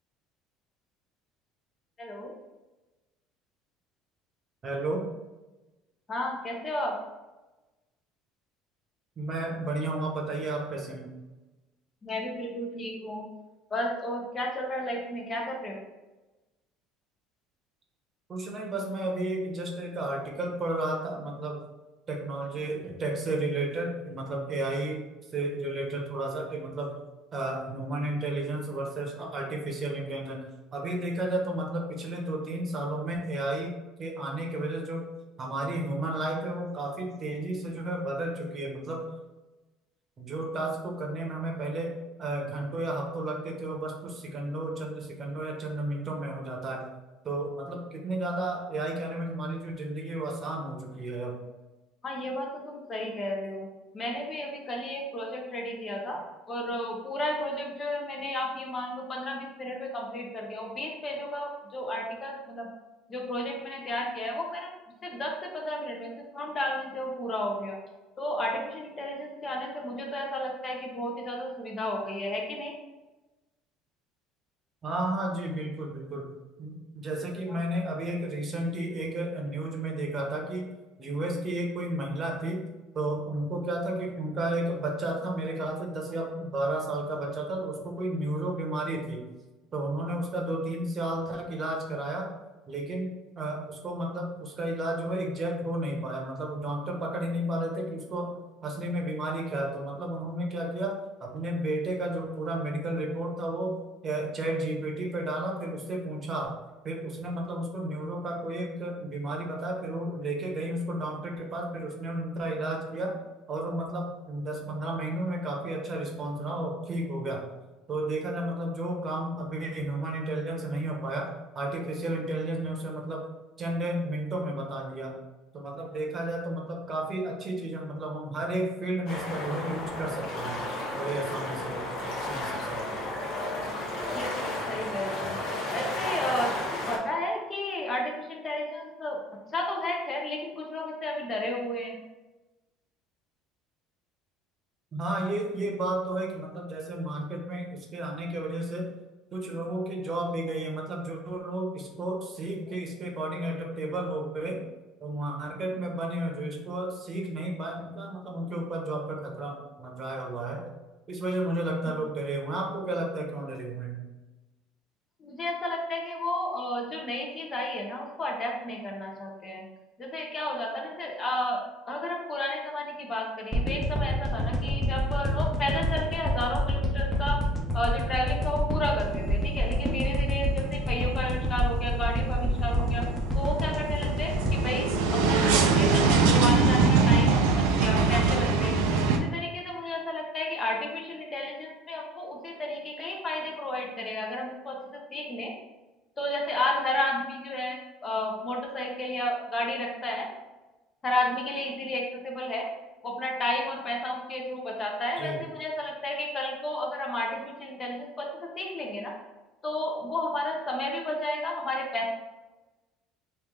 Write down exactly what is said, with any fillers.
Hello. Hello. हाँ, कैसे हो आप? मैं बढ़िया हूँ, आप बताइए आप कैसे हैं। मैं भी बिल्कुल ठीक हूँ। बस, और क्या चल रहा है लाइफ में, क्या कर रहे हो? कुछ नहीं, बस मैं अभी जस्ट एक आर्टिकल पढ़ रहा था, मतलब टेक्नोलॉजी टेक से रिलेटेड, मतलब एआई से रिलेटेड थोड़ा सा कि मतलब human intelligence versus artificial intelligence. अभी देखा जाए तो मतलब पिछले दो तीन सालों में एआई के आने की वजह से जो हमारी ह्यूमन लाइफ है वो काफी तेजी से जो है बदल चुकी है। मतलब जो टास्क को करने में हमें पहले अ, घंटों या हफ्तों लगते थे वो बस कुछ सेकंडों चंद सेकंडों या चंद मिनटों में हो जाता है। तो मतलब कितनी ज्यादा एआई के आने में हमारी जो जिंदगी है वो आसान हो चुकी है अब। हाँ, ये बात तो तुम सही कह रहे हो। मैंने भी अभी कल ही एक प्रोजेक्ट रेडी किया था। और अ, पूरा प्रोजेक्ट जो है मैंने, आप ये मान लो, पंद्रह बीस मिनट में कंप्लीट कर दिया। वो बीस पेजों का जो आर्टिकल, मतलब जो प्रोजेक्ट मैंने तैयार किया है, वो मेरा सिर्फ दस से पंद्रह मिनट में सिर्फ फॉर्म डालने से वो पूरा हो गया। तो आर्टिफिशियल इंटेलिजेंस के आने से मुझे तो ऐसा लगता है कि बहुत ही ज्यादा सुविधा हो गई है है कि नहीं? हाँ हाँ जी, बिल्कुल बिल्कुल। जैसे कि मैंने अभी एक रिसेंट ही एक न्यूज में देखा था कि यूएस की एक कोई महिला थी। तो उनको क्या था कि उनका एक बच्चा था, मेरे ख्याल से दस या बारह साल का बच्चा था, तो उसको कोई न्यूरो बीमारी थी। तो उन्होंने उसका दो तीन साल तक इलाज कराया, लेकिन अ, उसको मतलब उसका इलाज जो है एग्जैक्ट हो नहीं पाया, मतलब डॉक्टर पकड़ ही नहीं पा रहे थे कि उसको असली में बीमारी क्या है। तो मतलब उन्होंने क्या किया, अपने बेटे का जो पूरा मेडिकल रिपोर्ट था वो चैट जीपीटी पे डाला, फिर उससे पूछा। फिर उसने मतलब उसको न्यूरो का कोई एक बीमारी बताया, फिर वो लेके गई उसको डॉक्टर के पास, फिर उसने उनका इलाज किया। और वो मतलब दस पंद्रह महीनों में काफी अच्छा रिस्पॉन्स रहा और ठीक हो गया। तो देखा जाए मतलब जो काम अभी ह्यूमन इंटेलिजेंस नहीं हो पाया, आर्टिफिशियल इंटेलिजेंस ने उसे मतलब चंद मिनटों में बता दिया। तो मतलब देखा जाए तो मतलब काफी अच्छी चीज है, मतलब हम हर एक फील्ड में इसका जो है यूज कर सकते हैं बड़े आसानी से, इसी से साथ। ये तो तुम सही कह रहे हो। वैसे अ, तुमको पता है कि आर्टिफिशियल इंटेलिजेंस अच्छा तो है खैर, लेकिन कुछ लोग इससे अभी डरे हुए हैं। हाँ, ये ये बात तो है कि मतलब जैसे मार्केट में इसके आने की वजह से कुछ लोगों की जॉब भी गई है, मतलब जो जो लोग इसको सीख के इसके अकॉर्डिंग एडेप्टेबल हो गए, तो मार्केट में बने हुए जो इसको सीख नहीं पाए उनका मतलब उनके ऊपर जॉब का खतरा मंडराया हुआ है। इस वजह से मुझे लगता है लोग डरे हुए हैं। आपको क्या लगता है क्यों डरे हुए हैं? मुझे ऐसा लगता है कि वो अ, जो नई चीज आई है ना, उसको अडेप्ट नहीं करना चाहते हैं। जैसे क्या हो जाता है ना, जैसे अ, अगर हम पुराने जमाने की बात करें, तो एक समय ऐसा था ना कि जब लोग पैदल चल के हजारों किलोमीटर का अ, जो ट्रैवलिंग था वो पूरा करते थे, ठीक है। लेकिन धीरे धीरे जैसे पहियों का आविष्कार हो गया, गाड़ियों का आविष्कार हो गया, तो वो क्या करने लग गए कि भाई अपना जो ट्रांसपोर्टेशन है, जो आने जाने का टाइम बच गया, पैसे बच गए। इसी तरीके से मुझे ऐसा लगता है कि आर्टिफिशियल इंटेलिजेंस में हमको उसी तरीके का ही फायदे प्रोवाइड करेगा, अगर हम इसको अच्छे से सीख लें। तो जैसे आज हर आदमी जो है मोटरसाइकिल या गाड़ी रखता है, हर आदमी के लिए इजीली एक्सेसिबल है, वो अपना टाइम और पैसा उसके थ्रू बचाता है। वैसे ही जी मुझे ऐसा लगता है कि कल को अगर हम आर्टिफिशियल इंटेलिजेंस को अच्छे से सीख लेंगे ना, तो वो हमारा समय भी बचाएगा, हमारे पैसे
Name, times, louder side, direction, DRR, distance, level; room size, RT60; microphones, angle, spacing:
voice 1, 2.0-2.3 6.1-7.0 12.0-13.2 13.7-15.8 52.0-53.7 53.9-56.2 56.5-62.7 63.1-64.7 65.0-67.8 68.2-72.7 77.5-77.6 134.0-135.3 135.7-139.2 139.5-142.0 161.9-162.0 165.2-169.6 170.0-171.6 171.9-177.4 177.7-183.0 183.3-188.8 189.2-195.5 196.2-200.3 201.0-202.7 203.0-209.1 209.6-212.1, left 1 dB, 30° left, 0 dB, 0.9 m, -32 dB
voice 2, 4.6-5.0 9.2-11.1 18.3-21.6 22.1-25.0 25.3-26.9 27.3-35.0 35.4-39.0 40.2-46.9 47.2-51.4 56.1-56.3 74.8-76.3 76.6-80.7 81.0-82.6 82.9-89.2 89.7-92.3 92.7-98.3 98.6-103.8 104.0-106.5 106.8-113.2 113.5-117.5 117.9-123.3 123.6-125.2 125.5-130.6 130.9-132.9 144.9-148.9 149.3-154.6 155.0-160.7 161.1-164.0 205.2-205.4, right 1 dB, 35° right, 0 dB, 0.9 m, -32 dB
sound 1, 129.1-137.0, left 1 dB, 65° left, 1.1 m, -33 dB
sound 2, 173.5-185.8 186.3-186.4, equal, ahead, 0.8 m, -27 dB
sound 3, 179.0-179.7 180.0-189.2, right 4 dB, 85° right, 0.4 m, -24 dB
3.2 x 2.6 x 3.8 m, 1.1 s
supercardioid pair, 110°, 0 cm